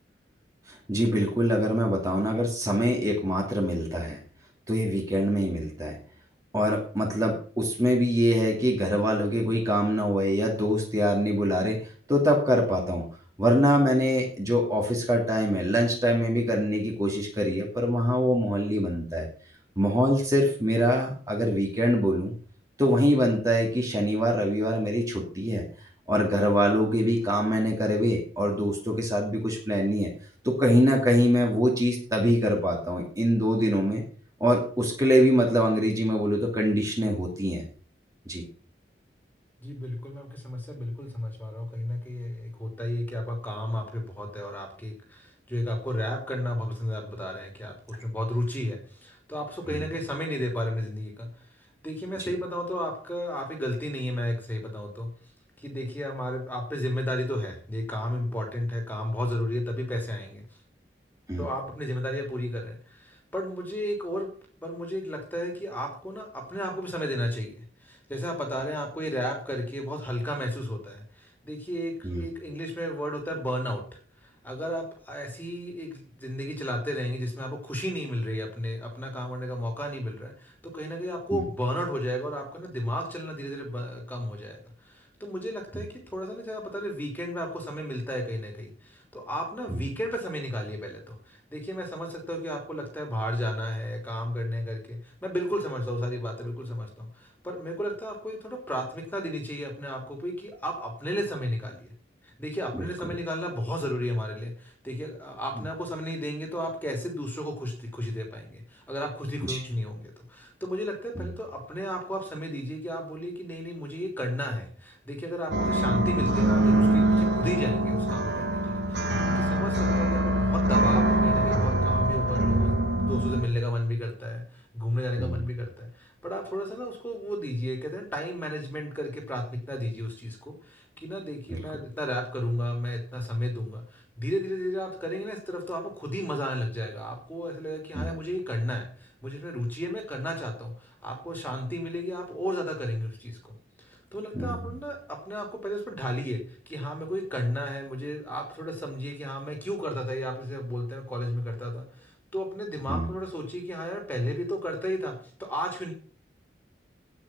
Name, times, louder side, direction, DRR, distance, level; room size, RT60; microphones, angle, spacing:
voice 1, 0.7-4.2 4.7-6.0 6.5-13.1 13.4-19.3 19.8-22.3 22.8-25.6 26.1-30.1 30.4-34.0 34.4-37.6 38.3-38.4 49.7-49.8 61.3-61.5 72.0-72.3 81.3-81.4 89.7-89.8 102.7-102.8 109.4-109.6 111.2-111.3 125.2-125.4 131.5-131.6 137.9-138.1 144.3-144.5 152.9-153.1, equal, 20° right, 0 dB, 2.7 m, -24 dB
voice 2, 39.6-55.1 55.6-60.4 61.4-64.3 64.6-101.9 102.2-155.9, equal, 10° left, 3 dB, 3.2 m, -33 dB
sound 1, 115.5-123.4, right 1 dB, 80° right, 2.0 m, -24 dB
17.0 x 6.1 x 6.1 m, 0.43 s
head